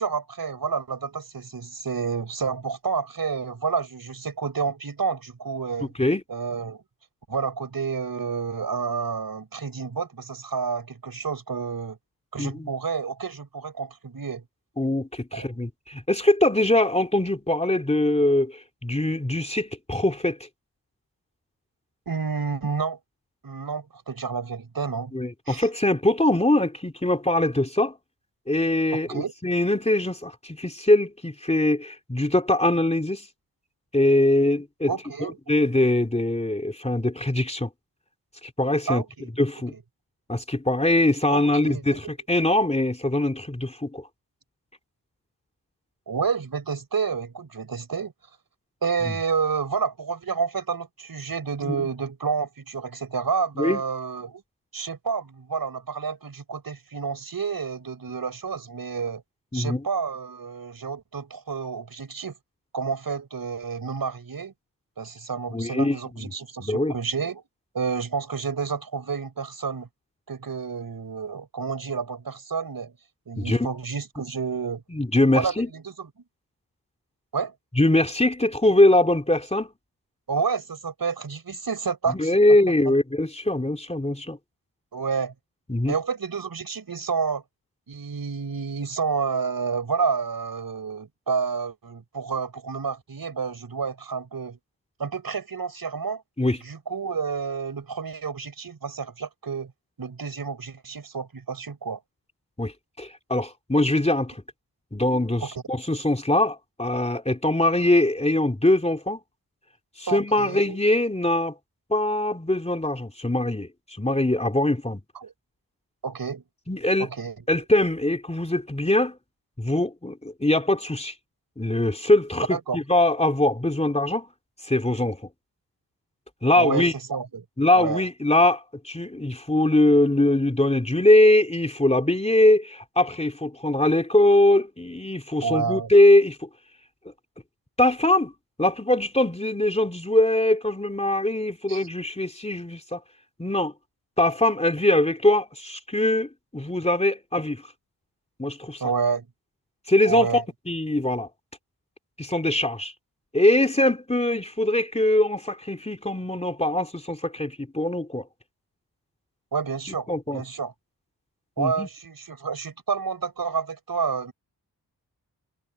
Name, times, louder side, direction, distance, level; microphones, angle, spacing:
voice 1, 0.0-5.9 6.3-6.8 7.3-12.0 12.3-14.4 15.3-15.4 22.1-23.0 23.4-25.1 25.5-25.7 28.9-29.3 34.9-35.4 38.9-39.3 41.3-42.1 46.1-48.1 48.8-54.4 54.7-59.2 59.5-62.4 62.7-64.5 65.0-67.4 67.7-69.9 70.3-72.9 73.3-74.8 75.3-76.1 77.3-77.5 80.3-82.4 82.9-83.0 84.9-85.3 85.9-87.4 87.9-94.6 95.0-96.2 96.6-99.7 100.0-102.0 105.4-105.5 110.1-110.8 115.1-115.3 116.0-116.4 117.0-117.6 122.5-122.8 126.5-127.4 127.7-128.0 135.4-135.9 141.7-141.9 148.8-149.3 150.1-150.4 159.5-160.7 161.6-164.3, right 5 dB, 65° right, 6.1 m, -29 dB
voice 2, 5.8-6.2 12.4-12.7 14.8-20.4 25.1-27.9 28.5-33.3 33.9-34.9 35.2-37.7 38.4-39.0 39.4-39.7 40.3-44.1 49.1-49.2 51.7-51.8 53.6-53.8 59.5-59.8 65.5-66.3 66.6-66.9 73.4-73.7 74.9-75.7 77.7-79.7 82.1-84.4 85.7-85.9 96.4-96.6 102.6-104.4 104.9-109.2 110.0-111.5 111.9-113.7 114.0-115.0 116.7-117.1 117.5-119.2 119.6-121.1 121.6-124.3 124.6-125.2 126.4-126.9 127.6-136.5 137.8-138.3 138.6-143.0 143.4-143.7 144.2-147.6 148.4-148.8 149.9-151.3 152.2-152.9 153.3-158.3 159.9-160.4 161.6-161.9, left 1 dB, 15° left, 3.1 m, -22 dB
cardioid pair, 55°, 38 cm